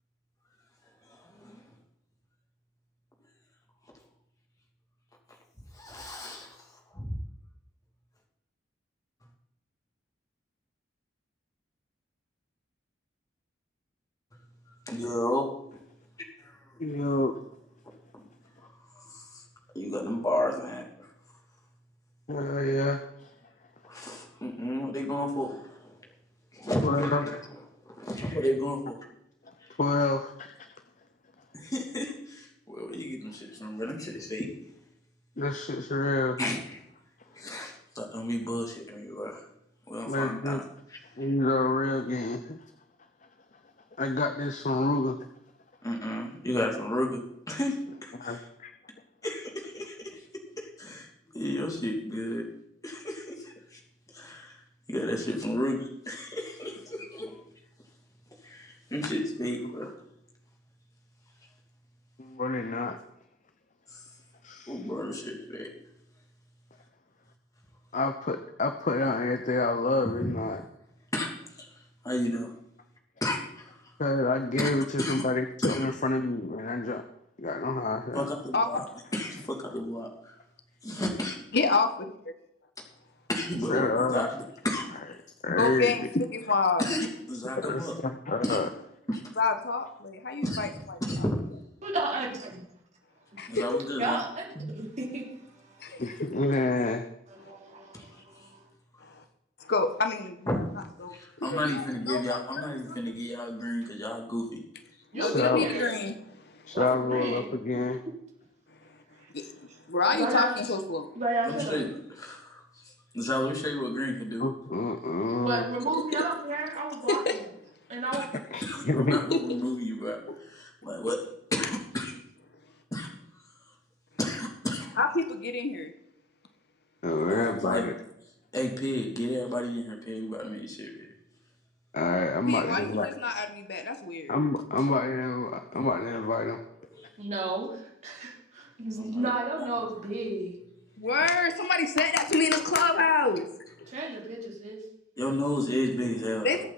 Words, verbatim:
Yo, yo, you got them bars, man. Oh, uh, yeah. Mm-mm, what they going for? twelve. What they going for? twelve. Well, where you get them shits from, bro? Them shit is fake. This shit's real. Stop don't be bullshit me, bro. Well, I'm finding out. You know a real game. I got this from Ruger. Mm-mm. You got it from Ruger? Yeah, your shit good. You got that shit from Ruger. Them shit's fake, bro. But they not. Oh, bro, this shit's fake. I put I put out everything I love, it's not. How you know? Cause I gave it to somebody sitting in front of me, man. I just got no how. Fuck up the block. Fuck up the block. Get off of here. Bro, exactly. Go get cookie fog. Exactly. Stop talk. Like, how you fight somebody? Who don't That was good. Man. Go. I mean, not go. I'm not even finna give y'all. I'm not even finna give y'all green because y'all goofy. You'll give me the green. Should I roll up again? Bro, are you talking so slow? Let me show you. So let me show you what green can do. Mm-mm. But remove get up there. I was blocking, and I was. I'm not gonna remove you, bro. Like what? How people get in here? Oh, everybody. Hey, Pig, get everybody in here, Pig. We about to make shit real. Alright, I'm about to invite. Why you just not add me back? That's weird. I'm, I'm about to invite. I'm about to invite him. No. No, I don't know it's big. Word, somebody said that to me in the clubhouse. Change the pictures, sis. Your nose is big as hell. They,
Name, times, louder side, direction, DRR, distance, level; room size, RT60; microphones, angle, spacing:
voice 1, 1.1-1.6 5.7-6.7 6.9-7.2 14.9-15.5 16.2-16.6 18.1-18.3 18.9-19.4 19.7-21.1 23.9-25.9 26.5-27.4 27.8-29.0 31.5-34.5 36.4-36.8 37.3-39.5 39.9-40.6 40.9-41.3 45.8-48.4 49.2-50.2 50.6-52.4 52.8-53.8 54.1-57.4 58.4-59.9 63.9-64.1 64.7-65.7 70.2-70.3 71.1-71.3 71.6-72.5 73.2-73.8 74.6-74.7 75.0-75.3 75.6-75.9 78.1-78.8 79.1-80.4 80.8-81.4 83.3-85.0 85.6-85.7 86.8-87.9 88.4-88.6 89.1-89.2 90.4-90.7 91.0-91.4 93.5-94.2 94.5-94.7 97.9-98.1 98.4-98.5 100.5-100.6 101.1-104.4 111.4-114.4 118.6-121.2 121.5-122.1 122.9-123.1 124.2-125.0 127.3-127.9 128.5-131.1 135.8-135.9 136.9-137.1 139.0-139.3 139.6-139.7 145.2-146.5, left 1 dB, 20° left, 1 dB, 2.9 m, -33 dB
voice 2, 16.8-17.3 22.3-23.3 26.8-27.2 29.8-30.7 35.4-36.4 40.1-40.6 41.2-42.6 44.0-45.2 48.2-48.7 62.2-63.0 64.4-64.8 67.9-70.6 74.0-77.0 77.4-78.3 83.7-84.3 85.4-85.9 87.5-88.7 96.0-97.1 105.2-105.7 106.7-108.0 114.4-115.6 118.5-119.2 127.0-127.9 131.9-133.1 134.3-136.6, left 2 dB, 40° left, 8 dB, 0.9 m, -28 dB
voice 3, 81.5-82.1 85.5-86.0 86.3-86.8 89.4-91.0 93.4-93.6 95.8-96.3 99.0-99.2 99.6-100.6 101.0-103.0 105.1-106.2 109.3-111.1 116.1-116.2 117.0-117.4 119.1-119.4 120.3-120.4 125.0-125.9 132.5-134.3 141.0-143.5 146.4-146.7, left 4 dB, 60° left, 8 dB, 1.2 m, -28 dB
voice 4, 91.8-92.6 94.0-94.4 94.7-95.3 95.7-96.0 97.3-98.6 105.1-105.9 106.7-107.5 110.1-110.5 111.2-111.9 115.4-117.4 117.9-118.3 137.2-140.5 143.9-144.8, right 2 dB, 40° right, -1 dB, 3.5 m, -32 dB
22.0 x 8.6 x 4.2 m, 0.79 s
head